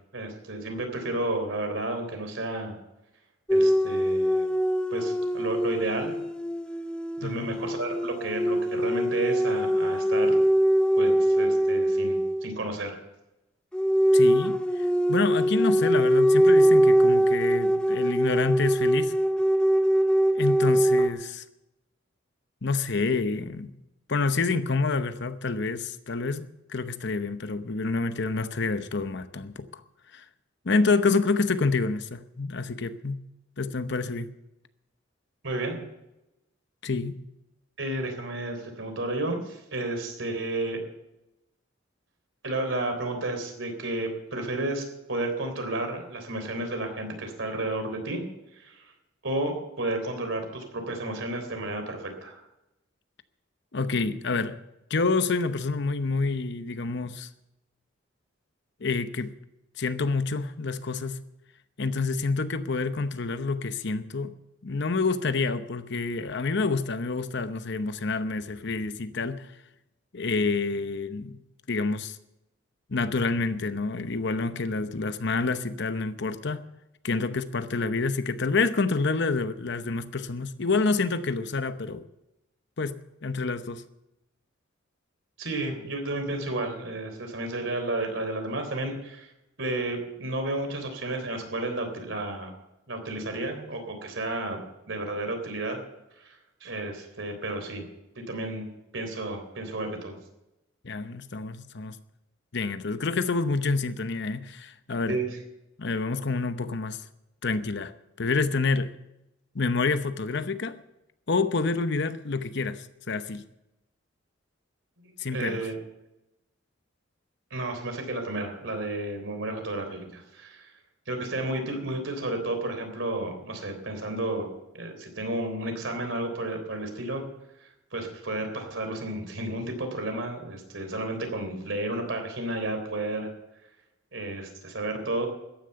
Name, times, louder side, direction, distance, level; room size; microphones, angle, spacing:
voice 1, 0.1-2.8 3.5-4.5 4.9-6.1 7.2-10.4 11.0-13.0 35.4-35.8 37.8-40.8 42.4-48.2 48.6-48.8 49.2-52.4 85.4-89.3 89.6-92.5 92.9-95.8 96.2-97.8 98.2-100.2 105.1-105.4 115.0-115.8 117.5-120.7 121.1-124.5 124.7-127.2 127.6-133.3 134.1-135.3, right 2 dB, 65° right, 3.5 m, -32 dB
sound 1, 3.5-12.6 13.7-21.1, equal, 5° left, 0.7 m, -23 dB
voice 2, 14.1-14.6 15.1-19.1 20.3-21.4 22.6-23.7 24.1-29.8 30.1-30.2 30.6-33.2 33.6-34.3 36.8-37.2 53.7-54.6 54.9-57.3 58.8-59.3 59.8-61.2 61.8-64.3 64.6-69.5 70.1-71.4 71.7-72.2 72.9-76.6 77.0-82.0 82.8-83.8 100.8-102.0 102.5-105.2 105.8-107.0 107.4-107.9 108.2-108.9 109.5-110.8 111.3-113.4 115.2-115.6, left 3 dB, 60° left, 0.9 m, -28 dB
14.0 x 10.0 x 6.9 m
head